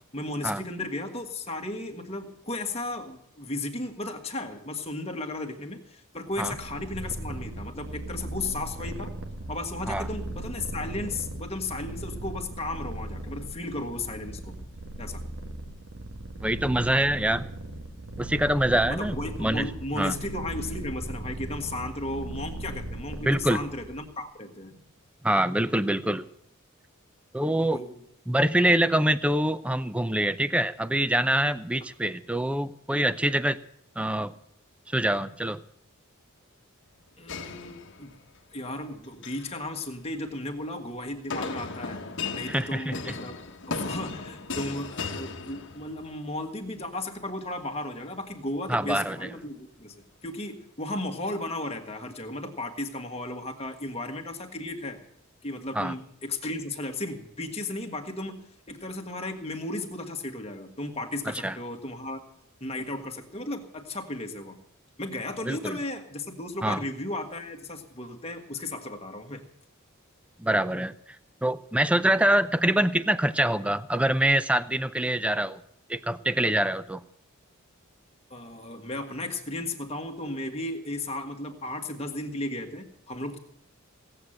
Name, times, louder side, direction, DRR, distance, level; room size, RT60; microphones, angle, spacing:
voice 1, 0.1-9.1 9.5-14.5 15.0-15.2 18.8-24.8 27.7-28.0 37.2-38.2 38.5-42.0 42.3-43.3 43.7-49.9 50.2-55.0 55.4-62.2 62.6-64.6 65.0-69.4 78.3-83.4, left 2 dB, 30° left, 4 dB, 1.7 m, -35 dB
Purr, 6.3-24.0, right 1 dB, 70° right, 1.7 m, -38 dB
voice 2, 16.4-17.5 18.2-19.7 20.0-20.2 23.2-23.6 25.2-26.3 27.3-27.8 28.3-33.6 34.0-34.3 34.9-35.6 42.5-43.1 48.7-49.3 55.7-56.0 61.3-61.6 65.5-65.8 66.6-66.8 70.4-71.0 71.4-75.6 75.9-77.0, right 1 dB, 5° right, 14 dB, 0.5 m, -25 dB
sound 1, 37.3-38.4 39.0-39.5 41.3-46.1, left 4 dB, 60° left, 1.1 m, -36 dB
17.0 x 7.9 x 8.7 m, 0.72 s
head